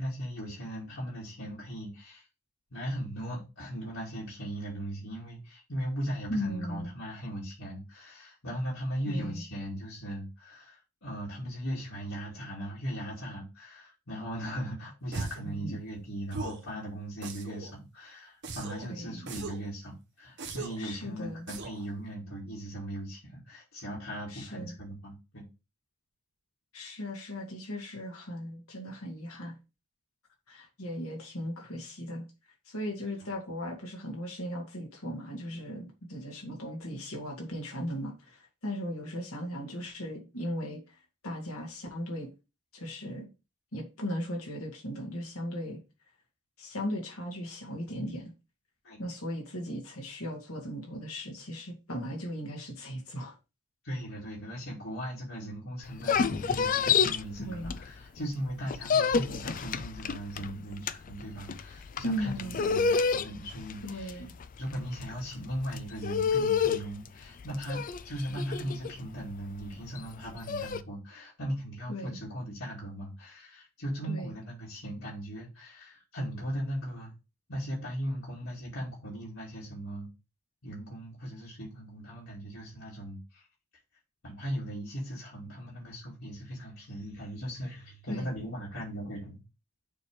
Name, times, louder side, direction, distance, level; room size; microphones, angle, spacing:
voice 1, 0.0-2.2 2.7-25.4 48.8-49.0 53.8-64.2 64.6-77.1 77.5-80.1 80.6-83.4 84.2-89.4, equal, 70° left, 2.4 m, -38 dB
voice 2, 6.3-6.9 9.1-9.4 15.4-15.8 18.8-19.3 20.8-21.5 24.3-24.8 26.7-29.5 30.5-32.3 32.7-41.0 41.2-42.3 42.7-43.3 43.7-45.8 46.6-48.3 49.0-53.4 57.4-57.8 62.0-62.7 63.8-64.3 71.9-72.2 74.1-74.4 88.1-88.3, equal, 85° left, 2.2 m, -37 dB
sound 1, 15.1-15.5 16.3-16.7 17.2-17.7 18.4-18.9 19.3-19.7 20.4-20.9 21.5-21.9, right 3 dB, 55° right, 1.0 m, -39 dB
sound 2, 55.8-58.2 58.5-70.8, left 6 dB, 40° left, 0.4 m, -29 dB
6.8 x 3.4 x 4.8 m
head